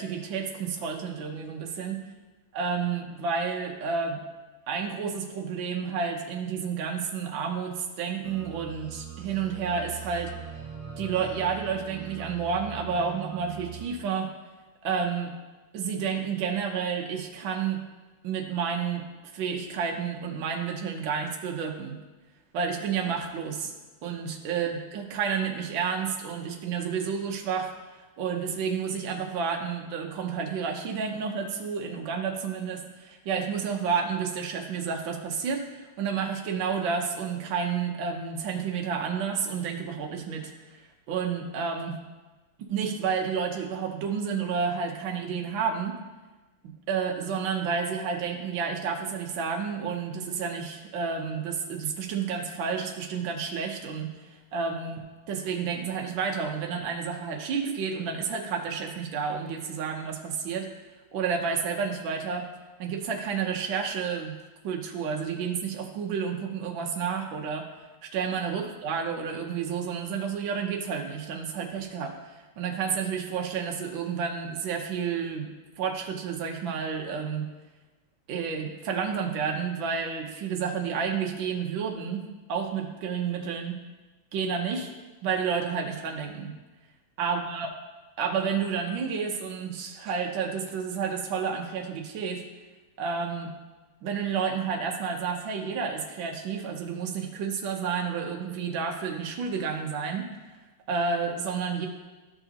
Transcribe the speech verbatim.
Aktivitätsconsultant irgendwie so ein bisschen, ähm, weil äh, ein großes Problem halt in diesem ganzen Armutsdenken und hin und her ist halt, die Leute, ja, die Leute denken nicht an morgen, aber auch nochmal viel tiefer. Ähm, sie denken generell, ich kann mit meinen Fähigkeiten und meinen Mitteln gar nichts bewirken, weil ich bin ja machtlos und äh, keiner nimmt mich ernst und ich bin ja sowieso so schwach. Und deswegen muss ich einfach warten, da kommt halt Hierarchiedenken noch dazu, in Uganda zumindest. Ja, ich muss noch warten, bis der Chef mir sagt, was passiert. Und dann mache ich genau das und keinen ähm, Zentimeter anders und denke überhaupt nicht mit. Und ähm, nicht, weil die Leute überhaupt dumm sind oder halt keine Ideen haben, äh, sondern weil sie halt denken, ja, ich darf es ja nicht sagen und das ist ja nicht, ähm, das, das ist bestimmt ganz falsch, das ist bestimmt ganz schlecht und ähm, deswegen denken sie halt nicht weiter. Und wenn dann eine Sache halt schief geht und dann ist halt gerade der Chef nicht da, um dir zu sagen, was passiert, oder der weiß selber nicht weiter, dann gibt es halt keine Recherchekultur. Also die gehen jetzt nicht auf Google und gucken irgendwas nach oder stellen mal eine Rückfrage oder irgendwie so, sondern es ist einfach so, ja, dann geht's halt nicht, dann ist halt Pech gehabt. Und dann kannst du dir natürlich vorstellen, dass du irgendwann sehr viel Fortschritte, sag ich mal, ähm, äh, verlangsamt werden, weil viele Sachen, die eigentlich gehen würden, auch mit geringen Mitteln, gehen dann nicht, weil die Leute halt nicht dran denken. Aber, aber wenn du dann hingehst und halt, das, das ist halt das Tolle an Kreativität, ähm, wenn du den Leuten halt erstmal sagst, hey, jeder ist kreativ, also du musst nicht Künstler sein oder irgendwie dafür in die Schule gegangen sein, äh, sondern je,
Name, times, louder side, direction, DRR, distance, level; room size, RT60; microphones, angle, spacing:
voice 1, 0.0-2.0 2.5-4.2 4.7-10.3 11.0-14.3 14.8-15.3 15.7-17.8 18.2-19.1 19.3-22.0 22.5-23.7 24.0-27.7 28.2-40.5 41.1-42.0 42.6-46.0 46.6-60.7 61.1-62.5 62.8-64.4 64.6-67.7 68.0-72.2 72.6-77.5 78.3-82.2 82.5-83.8 84.3-84.9 85.2-86.6 87.2-87.7 88.2-92.4 93.0-93.5 94.0-100.3 100.9-101.9, right 6 dB, 70° right, 3 dB, 1.6 m, -30 dB
sound 1, 8.2-13.9, right 6 dB, 20° right, 1.5 m, -41 dB
12.5 x 5.5 x 2.9 m, 1.2 s
omnidirectional pair, 2.3 m